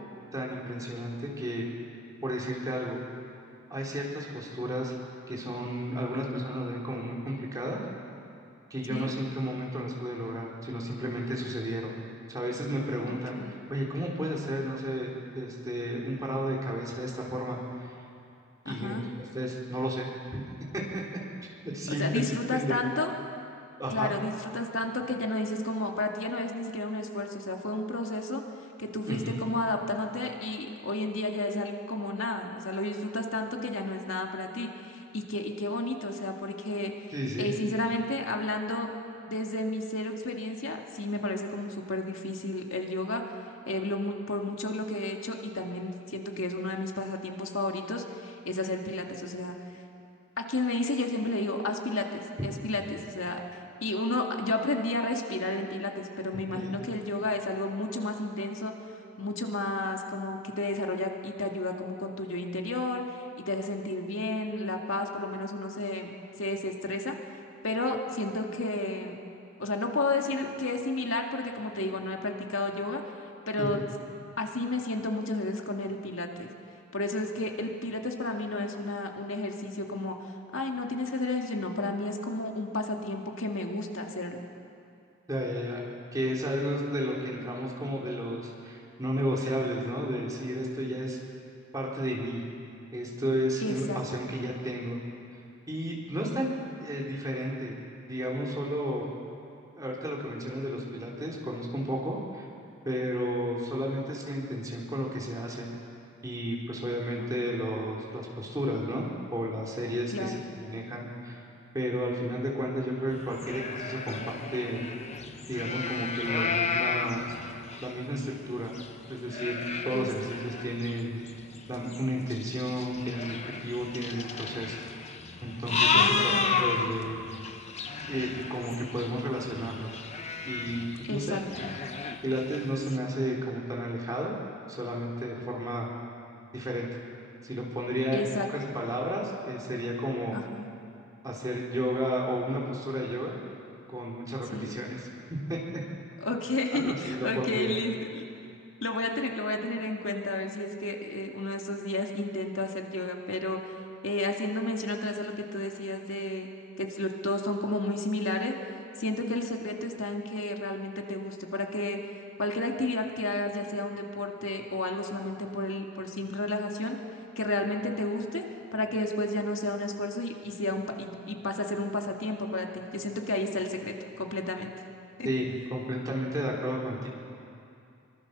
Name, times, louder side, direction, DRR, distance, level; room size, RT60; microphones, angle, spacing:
voice 1, 0.3-1.7 2.2-3.0 3.7-4.9 5.3-7.8 8.7-12.0 12.3-18.0 18.7-19.0 19.3-20.4 20.7-21.0 21.6-22.8 23.8-24.1 29.1-29.4 37.1-37.5 56.5-56.7 73.6-73.8 85.3-85.8 86.1-91.2 91.7-92.4 92.9-95.0 95.7-96.5 96.8-97.8 98.1-99.1 99.8-102.5 102.9-105.7 106.2-111.4 111.7-114.8 115.5-117.4 117.8-118.8 119.1-119.6 119.8-121.2 121.7-124.8 125.4-126.3 126.6-127.2 128.1-129.9 130.5-131.4 132.2-134.4 134.7-135.9 136.5-136.9 137.4-140.4 141.2-143.4 143.9-145.8 146.7-147.8 175.2-177.1, equal, 15° right, -3 dB, 3.9 m, -32 dB
voice 2, 13.1-13.5 18.7-19.0 21.9-23.1 23.9-28.4 28.8-36.9 37.4-38.9 39.3-43.2 43.7-49.6 50.4-53.4 53.8-58.7 59.2-66.1 66.4-67.2 67.6-69.2 69.6-73.0 73.5-73.8 74.4-76.5 76.9-80.2 80.5-84.4 93.6-94.0 107.2-107.3 110.1-110.4 119.9-120.1 125.9-126.6 131.0-131.7 138.1-138.5 140.3-140.7 144.5-144.7 146.2-148.2 148.8-153.6 154.0-156.5 156.8-158.5 159.0-162.0 162.4-167.0 167.4-168.4 168.7-174.7 175.2-175.3, left 2 dB, 80° left, 2 dB, 2.1 m, -32 dB
sound 1, 113.1-118.3 118.7-133.0, left 5 dB, 35° left, 0.9 m, -32 dB
24.5 x 23.0 x 6.8 m, 2.5 s
head